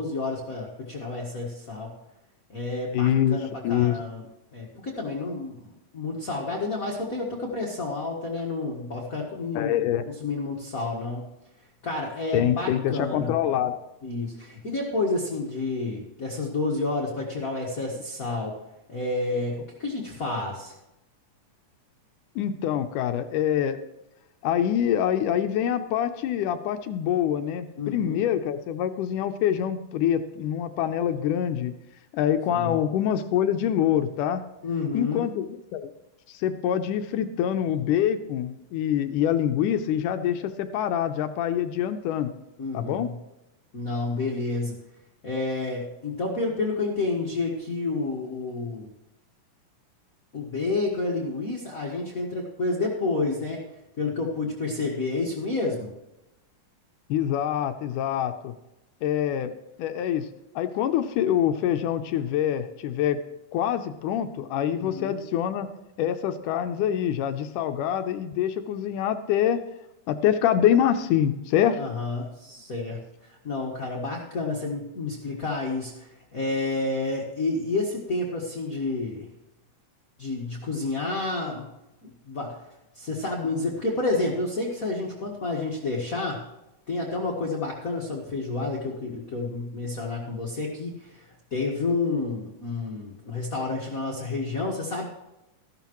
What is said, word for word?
doze horas pra, pra tirar o excesso de sal. É bacana Isso, pra isso. caramba. É, porque também não muito salgado, ainda mais quando eu tô com a pressão alta, né? Não pode ficar com- É, consumindo muito sal, não. Cara, é tem, tem que deixar bacana, velho. controlado. Isso. E depois, assim, de dessas doze horas para tirar o excesso de sal, é, o que que a gente faz? Então, cara, é, aí, aí, aí vem a parte, a parte boa, né? Uhum. Primeiro, cara, você vai cozinhar o feijão preto numa panela grande, aí com Sim. algumas folhas de louro, tá? Enquanto Uhum. isso, cara, você pode ir fritando o bacon e, e a linguiça e já deixa separado, já para ir adiantando, tá Uhum. bom? Não, beleza. É, então, pelo, pelo que eu entendi aqui, o, o, o bacon e a linguiça, a gente entra com coisa depois, né? Pelo que eu pude perceber, é isso mesmo? Exato, exato. É, é, é isso. Aí quando o fe- o feijão tiver, tiver quase pronto, aí você Uhum. adiciona essas carnes aí, já de salgada, e deixa cozinhar até, até ficar bem macio, certo? Aham, certo. Não, cara, bacana você me me explicar isso. É, e, e esse tempo, assim, de, de, de cozinhar, va- você sabe me dizer? Porque, por exemplo, eu sei que se a gente, quanto mais a gente deixar, tem até uma coisa bacana sobre feijoada que eu, que que eu mencionar com você, que teve um, um, um restaurante na nossa região, você sabe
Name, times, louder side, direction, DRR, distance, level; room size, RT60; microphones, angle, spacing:
voice 1, 0.0-1.9 2.5-4.2 4.5-9.7 10.2-11.3 11.8-13.3 14.0-18.6 18.9-20.7 27.8-28.2 32.5-32.8 34.6-35.2 42.6-43.1 43.7-44.7 45.2-48.9 50.3-53.6 54.0-55.9 64.9-65.2 71.8-79.2 80.2-81.7 82.0-82.6 82.9-86.4 86.9-95.1, left 3 dB, 45° left, -3 dB, 1.1 m, -30 dB
voice 2, 2.9-3.4 3.6-4.0 9.5-10.1 12.3-13.8 22.4-23.8 24.4-31.7 32.1-34.4 34.9-35.9 36.3-42.3 42.7-43.1 57.1-58.5 59.0-59.5 59.8-60.3 60.6-63.2 63.5-65.7 66.0-69.6 70.1-71.8, left 10 dB, 75° left, 8 dB, 2.0 m, -25 dB
14.0 x 12.5 x 3.0 m, 0.94 s
omnidirectional pair, 4.1 m